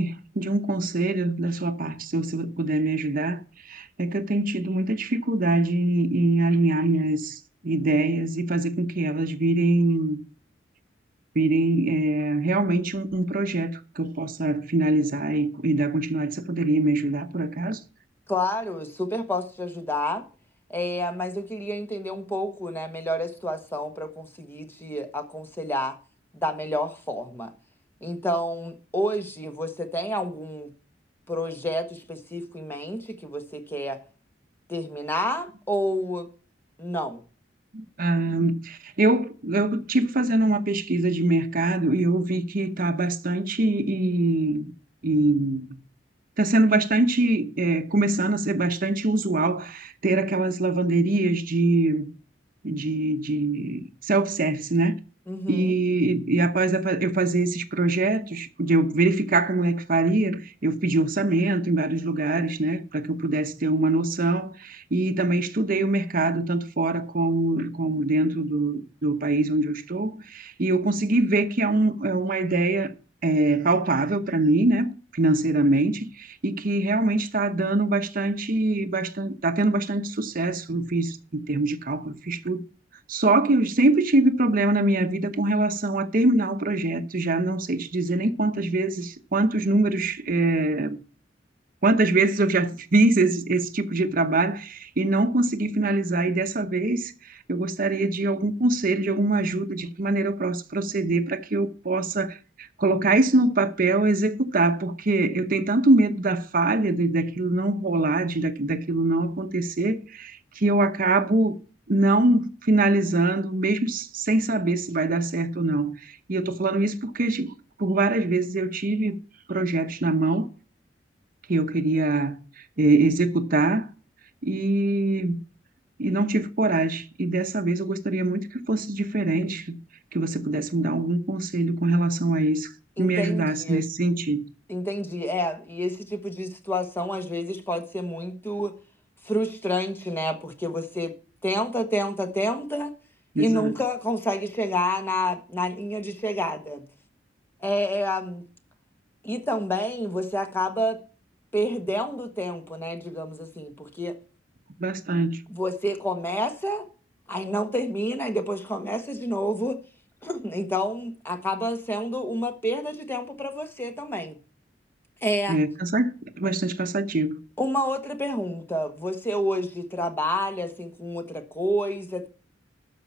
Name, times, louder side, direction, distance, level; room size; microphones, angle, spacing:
voice 1, 0.0-10.2 11.3-17.8 37.7-44.7 45.0-45.8 46.4-52.1 52.6-54.9 55.5-72.9 73.2-82.6 83.1-91.0 91.8-111.5 111.9-117.5 117.8-119.2 119.5-120.5 121.5-123.9 124.4-125.4 126.0-129.8 130.1-132.7 133.0-134.4 143.3-143.7 154.8-155.4 165.5-167.4, right 2 dB, 50° right, 0.8 m, -23 dB
voice 2, 18.3-20.2 20.7-26.0 26.3-27.5 28.0-30.7 31.3-34.0 34.7-36.3 36.8-37.2 55.3-55.7 133.0-133.8 134.7-138.7 139.2-141.1 141.4-142.9 143.4-146.8 147.6-148.4 149.2-151.0 151.5-154.1 155.5-156.9 157.3-159.8 160.2-164.4 165.2-165.6 167.6-172.3, equal, 10° left, 1.3 m, -29 dB
13.0 x 5.0 x 7.1 m
head